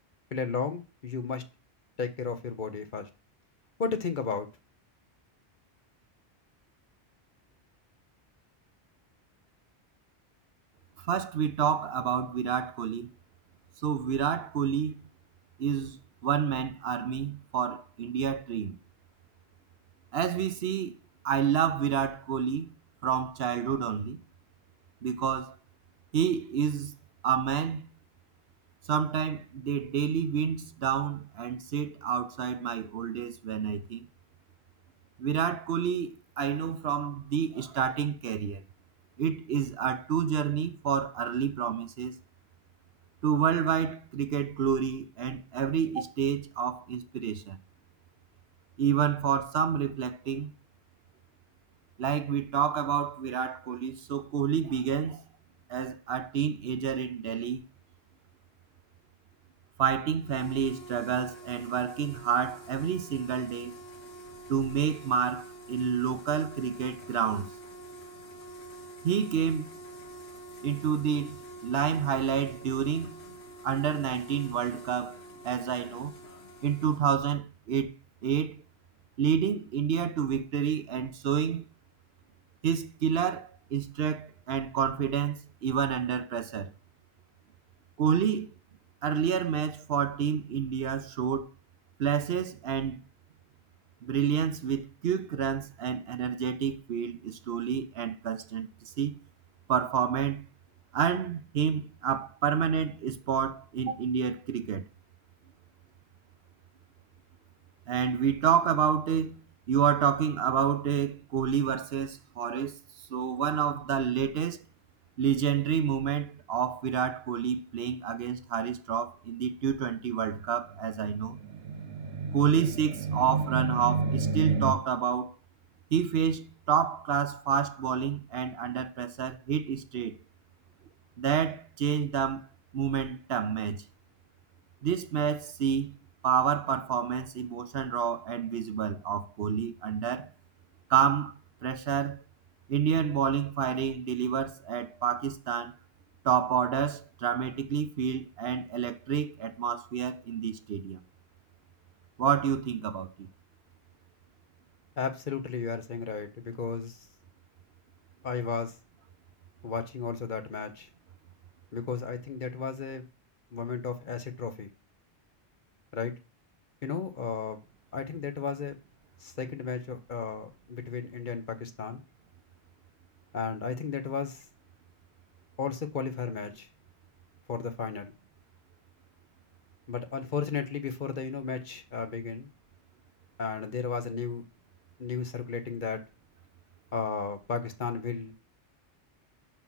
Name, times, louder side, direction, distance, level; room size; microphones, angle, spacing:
voice 1, 0.3-1.4 2.0-3.1 3.8-4.5 155.0-157.0 158.2-158.7 159.6-160.9 161.7-163.0 163.5-164.7 165.9-166.1 166.8-167.6 167.9-168.8 169.2-172.0 173.3-174.4 175.6-176.7 177.5-178.1 179.9-182.5 183.4-184.4 185.0-186.0 186.9-188.3, left 5 dB, 50° left, 0.9 m, -34 dB
voice 2, 11.0-13.1 13.8-14.9 15.6-18.8 20.1-21.0 21.2-22.7 23.0-24.2 25.0-25.6 26.1-26.9 27.2-27.8 28.9-34.1 35.2-38.6 39.2-42.2 43.2-47.6 48.8-50.5 52.0-55.2 55.7-57.6 59.8-63.7 64.5-67.5 69.0-69.7 70.6-73.1 73.6-75.2 75.4-76.1 76.6-77.9 78.2-78.6 79.2-81.6 82.6-86.7 88.0-88.5 89.0-91.5 92.0-93.0 94.0-99.2 99.7-100.4 100.9-104.9 107.9-109.4 109.7-112.8 113.1-114.6 115.2-121.4 122.3-125.3 125.9-130.2 131.2-132.4 132.7-133.8 134.8-135.9 136.2-140.3 140.9-142.2 142.7-145.7 146.2-151.0 152.2-153.3, right 8 dB, 70° right, 0.9 m, -29 dB
sound 1, 60.1-77.0, right 2 dB, 75° left, 1.2 m, -47 dB
sound 2, 120.7-124.7, right 4 dB, 90° right, 1.2 m, -31 dB
5.9 x 4.5 x 5.5 m
omnidirectional pair, 1.1 m